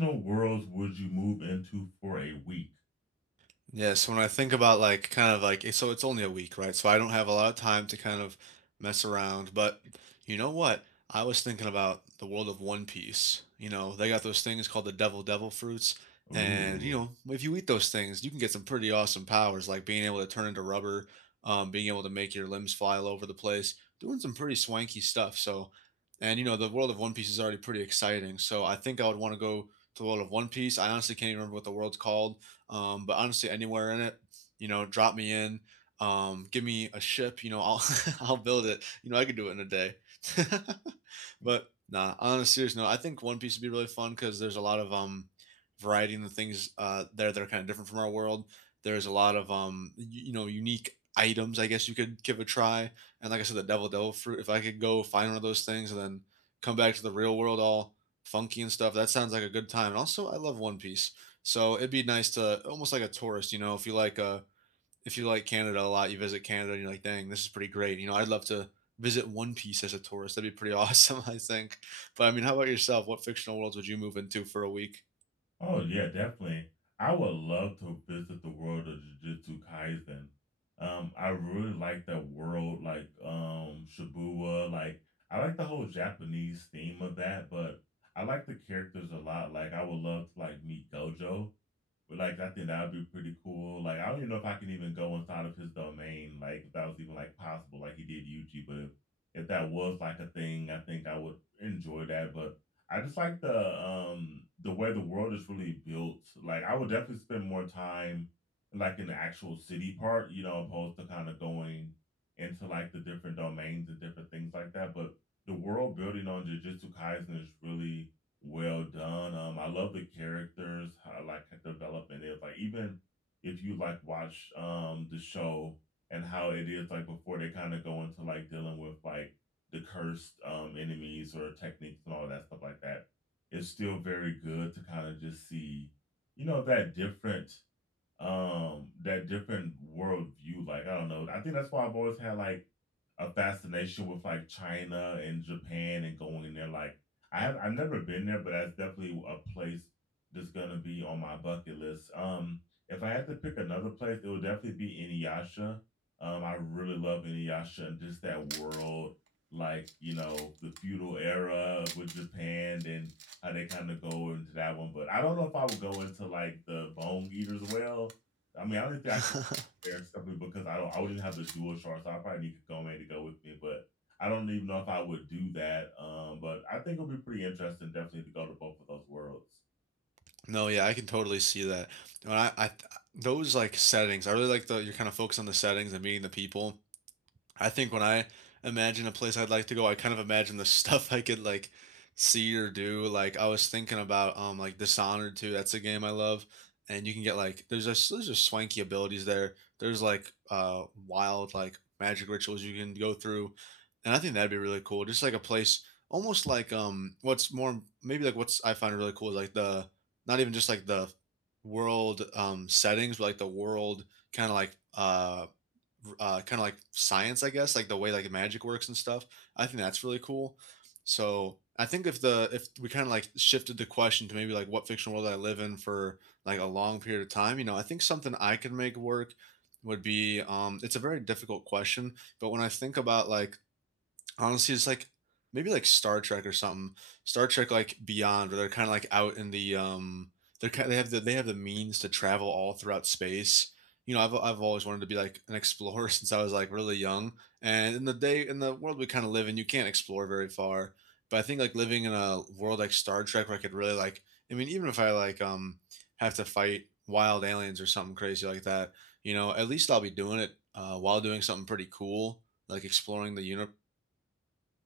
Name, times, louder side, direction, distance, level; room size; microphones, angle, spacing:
voice 1, 0.0-2.6 16.3-17.0 41.4-41.5 75.6-76.6 77.0-80.3 80.8-84.9 85.3-87.7 88.2-88.4 88.7-91.5 92.1-98.9 99.3-102.5 102.9-108.2 108.7-111.9 112.4-115.1 115.5-118.0 118.4-121.4 121.6-122.9 123.4-125.7 126.1-129.2 129.8-133.0 133.5-135.9 136.4-137.6 138.2-142.6 143.2-146.9 147.3-149.8 150.3-152.5 152.9-155.8 156.2-159.1 159.5-163.1 163.4-168.1 168.5-169.2 169.8-173.8 174.2-179.4, left 1 dB, 35° left, 1.8 m, -37 dB
voice 2, 3.7-9.7 10.0-10.8 11.1-23.7 24.0-25.7 26.2-29.6 30.0-35.6 36.0-40.8 41.1-41.6 41.9-45.2 45.8-50.8 51.1-56.2 56.6-57.8 58.3-64.4 65.1-68.7 69.0-74.9 169.1-169.6 180.5-182.7 183.1-186.7 187.6-199.5 199.8-200.2 200.5-201.7 202.0-203.8 204.0-205.8 206.1-209.9 210.3-211.1 211.6-214.0 214.3-214.7 214.9-215.5 216.0-220.8 221.1-221.5 221.8-226.1 226.5-229.5 229.8-233.5 234.4-235.0 235.5-240.2 240.6-243.7 244.1-250.9 251.3-254.1 254.5-255.7 256.2-256.8 257.1-260.5 260.7-262.3 262.7-263.7, right 6 dB, 40° right, 0.4 m, -31 dB
sound 1, 158.1-158.2 158.4-159.0 159.3-159.4 159.8-160.8 161.8-162.4 162.6-163.4 163.7-164.2 165.6-166.2 166.8-168.1 169.4-170.1 170.9-171.7, right 8 dB, 65° right, 1.0 m, -46 dB
6.3 x 2.7 x 5.6 m
head